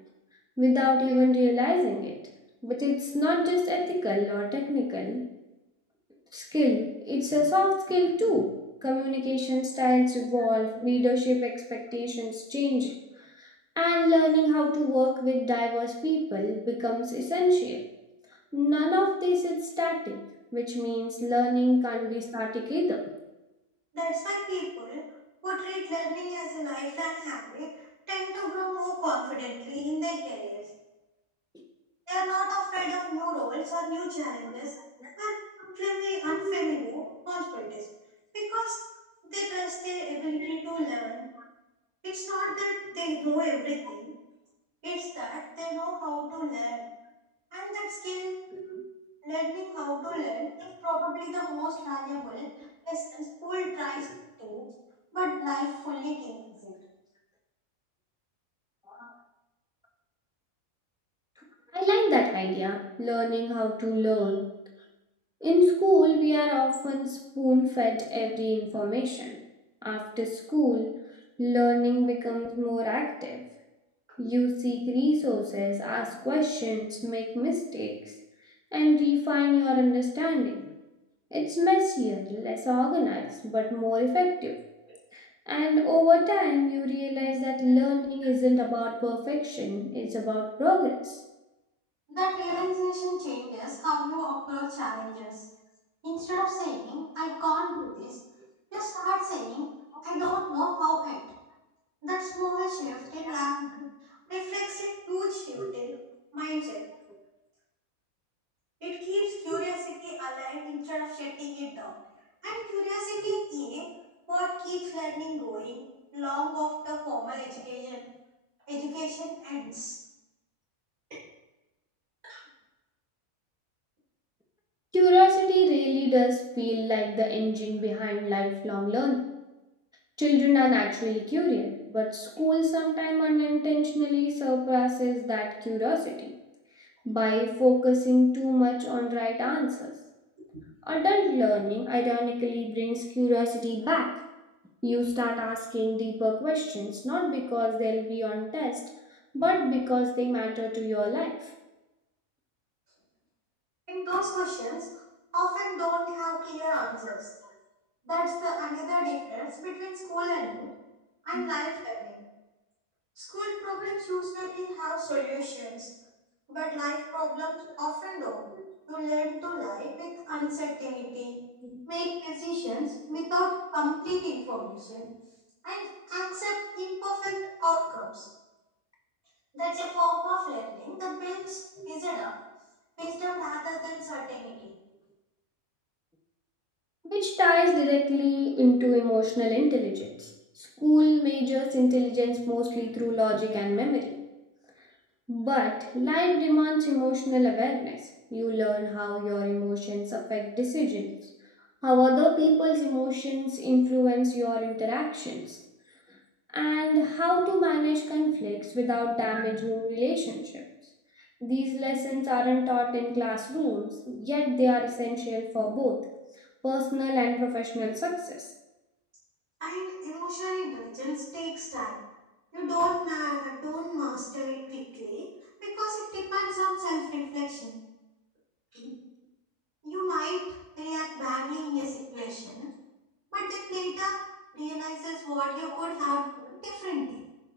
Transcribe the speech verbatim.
without even realizing it. But it's not just ethical or technical skill, it's a soft skill too. Communication styles evolve, leadership expectations change, and learning how to work with diverse people becomes essential. None of this is static, which means learning can't be static either. That's why people who treat learning as a lifelong habit tend to grow more confidently in their careers. They are not afraid of new roles or new challenges or unfamiliar, unfamiliar responsibilities because they trust their ability to learn. It's not that they know everything, it's that they know how to learn. And that skill, learning how to learn, is probably the most valuable lesson school tries to teach, but life fully teaches it. I like that idea, learning how to learn. In school, we are often spoon fed every information. After school, learning becomes more active. You seek resources, ask questions, make mistakes, and refine your understanding. It's messier, less organized, but more effective. And over time, you realize that learning isn't about perfection, it's about progress. That realization changes how you approach challenges. Instead of saying, I can't do this, you start saying, I don't know how yet. That small shift in language reflects a huge shift in mindset. It keeps curiosity alive instead of shutting it down. And curiosity is what keeps learning going long after formal education education ends. Curiosity really does feel like the engine behind lifelong learning. Children are naturally curious, but school sometimes unintentionally suppresses that curiosity by focusing too much on right answers. Adult learning ironically brings curiosity back. You start asking deeper questions not because they'll be on test, but because they matter to your life. And those questions often don't have clear answers. That's the another difference between school learning and life learning. School problems usually have solutions, but life problems often don't. You learn to live with uncertainty, make decisions without complete information, and accept imperfect outcomes. That's a form of learning that builds wisdom, wisdom rather than certainty. Which ties directly into emotional intelligence. School measures intelligence mostly through logic and memory. But life demands emotional awareness. You learn how your emotions affect decisions, how other people's emotions influence your interactions, and how to manage conflicts without damaging relationships. These lessons aren't taught in classrooms, yet they are essential for both personal and professional success. And emotional intelligence takes time. You don't ma- don't master it quickly because it depends on self-reflection. You might react badly in a situation, but then later realizes what you could have done differently.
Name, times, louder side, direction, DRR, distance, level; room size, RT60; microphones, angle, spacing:
voice 1, 0.6-2.2 2.6-5.2 6.3-8.5 8.8-13.5 13.8-17.8 18.5-20.2 20.5-23.0 35.0-35.1 36.3-36.6 40.4-40.5 48.5-48.8 50.1-50.2 58.9-59.1 61.7-64.4 65.4-69.4 69.8-70.9 71.4-73.4 74.2-77.9 78.7-80.7 81.3-84.6 85.1-91.2 99.9-100.0 103.2-103.3 105.6-105.7 113.2-113.3 124.9-129.2 130.2-136.3 136.8-139.9 140.9-144.1 144.8-148.8 149.3-151.5 160.2-160.3 161.3-161.4 163.8-163.9 168.5-168.6 169.6-169.7 171.6-171.8 177.2-177.4 181.8-181.9 187.1-190.3 190.5-194.1 195.3-198.0 198.3-201.1 201.8-205.6 206.5-210.6 211.4-216.0 216.6-218.5, left 1 dB, 5° right, 0 dB, 1.6 m, -26 dB
voice 2, 23.9-25.0 25.4-30.7 32.1-34.7 35.2-37.9 38.3-38.8 39.3-41.3 42.0-44.1 44.8-46.8 47.5-48.3 49.2-54.1 54.4-54.6 55.1-56.4 56.6-56.7 72.0-72.1 92.1-95.4 96.0-98.2 98.7-99.7 100.0-101.2 102.0-105.9 106.3-106.8 108.8-111.9 112.4-113.9 114.3-115.8 116.1-118.0 118.7-120.0 122.3-122.4 153.9-155.0 155.3-157.3 158.0-160.7 161.2-162.2 163.2-165.9 166.5-168.4 168.9-171.4 171.8-175.1 175.6-177.3 177.6-178.3 179.5-181.6 181.9-182.4 183.0-184.7 209.3-209.4 219.6-222.0 222.5-225.2 225.6-227.8 228.7-228.9 229.8-232.7 233.3-234.2 234.5-237.2, equal, 85° right, -8 dB, 5.7 m, -32 dB
14.5 x 11.5 x 4.1 m, 1.0 s
omnidirectional pair, 1.5 m